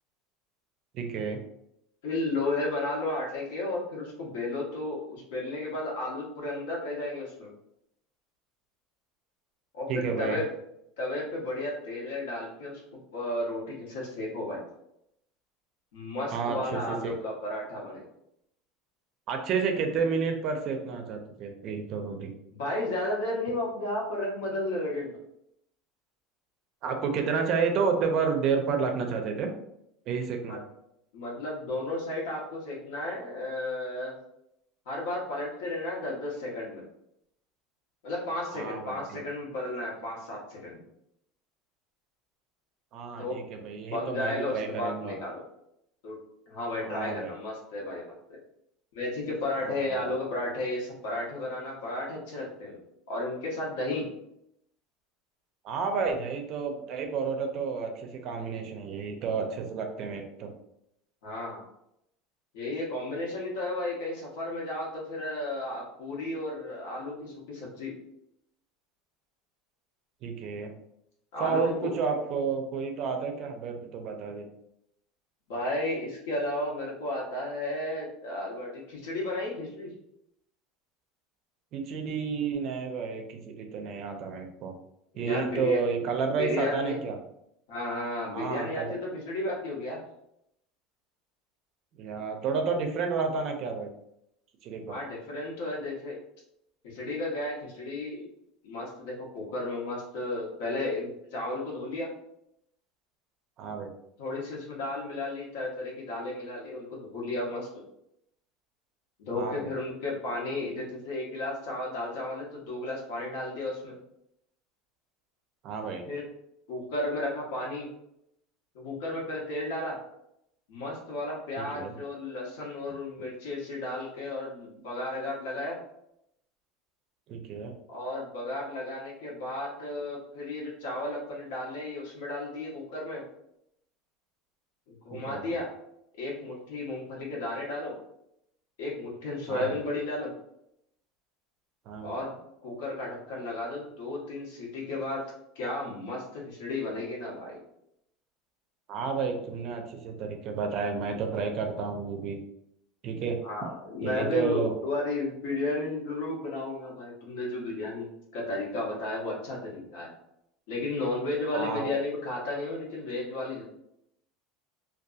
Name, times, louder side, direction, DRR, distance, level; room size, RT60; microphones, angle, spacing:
voice 1, 0.9-1.4 9.9-10.4 16.3-17.1 19.3-22.3 26.8-29.5 30.1-30.6 38.5-39.2 42.9-45.2 46.9-47.3 49.6-50.1 55.6-60.5 70.2-70.7 71.4-74.5 81.7-84.7 85.1-87.1 88.3-88.9 92.0-93.9 94.6-95.0 103.6-103.9 109.3-109.7 115.6-116.0 121.6-121.9 127.3-127.7 135.1-135.6 139.5-139.8 141.9-142.2 148.9-152.4 153.0-153.4 154.0-154.7 161.5-161.9, right 5 dB, 40° right, 4 dB, 0.4 m, -31 dB
voice 2, 2.0-7.5 9.7-9.9 10.2-10.5 11.0-12.8 13.1-14.6 15.9-18.0 22.5-25.2 30.4-30.6 31.1-34.1 34.9-36.8 38.0-40.8 43.2-43.4 43.9-45.4 46.0-46.2 46.5-48.4 48.9-52.8 53.1-54.0 61.2-61.6 62.5-67.9 71.3-71.9 75.5-79.9 85.2-85.8 86.3-87.1 87.7-90.0 94.9-96.2 96.8-98.2 98.6-102.1 104.2-107.7 109.2-114.0 116.1-116.2 116.7-117.9 118.7-120.0 120.7-125.8 127.9-133.2 134.9-135.7 136.2-137.9 138.8-140.3 142.0-142.3 142.6-145.2 145.5-147.6 153.4-158.1 158.3-160.1 160.7-163.6, left 2 dB, 90° left, -3 dB, 1.0 m, -33 dB
2.7 x 2.2 x 2.3 m, 0.78 s
cardioid pair, 165°, 0 cm